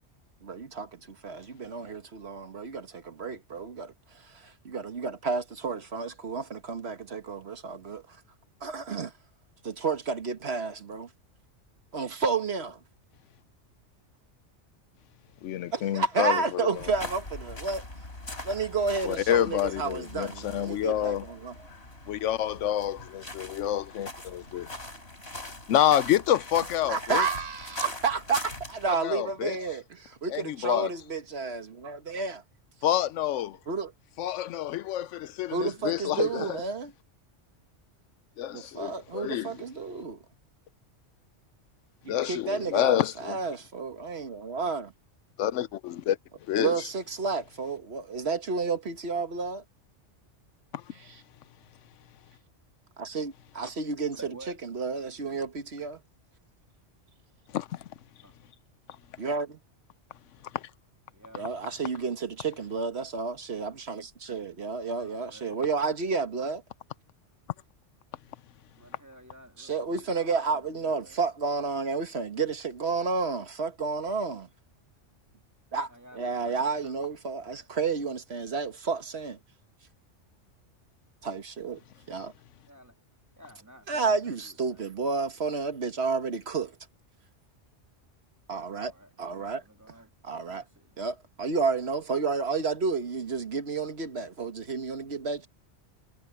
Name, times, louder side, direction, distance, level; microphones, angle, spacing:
voice 1, 0.4-8.2 8.6-9.1 9.6-11.1 11.9-12.8 15.7-17.9 18.4-21.5 26.9-32.4 33.7-33.9 35.5-36.9 38.5-40.2 42.0-44.9 46.5-49.6 51.0-51.2 53.0-56.0 59.2-59.6 61.3-66.6 69.6-74.5 75.7-79.4 81.2-81.8 82.1-82.3 83.9-86.8 88.5-88.9 89.2-89.6 90.2-90.6 91.0-95.5, right 4 dB, 60° right, 1.7 m, -31 dB
voice 2, 15.4-16.7 19.0-21.3 22.1-24.1 24.3-24.7 25.7-27.3 28.9-29.6 30.3-30.9 32.8-33.6 34.2-36.6 38.4-39.5 42.1-43.4 45.4-46.2 46.5-46.7 50.7-50.8 57.5-57.8 60.5-60.6, left 11 dB, 85° left, 0.9 m, -28 dB
sound 1, 16.7-28.9, left 2 dB, 60° left, 4.8 m, -41 dB
voice 3, 54.1-54.6 58.2-58.3 61.1-61.5 64.8-65.6 68.8-70.6 70.9-71.1 75.9-76.9 77.3-77.6 82.7-82.9 83.4-84.3 88.8-90.8, right 1 dB, 15° right, 2.0 m, -51 dB
omnidirectional pair, 1.2 m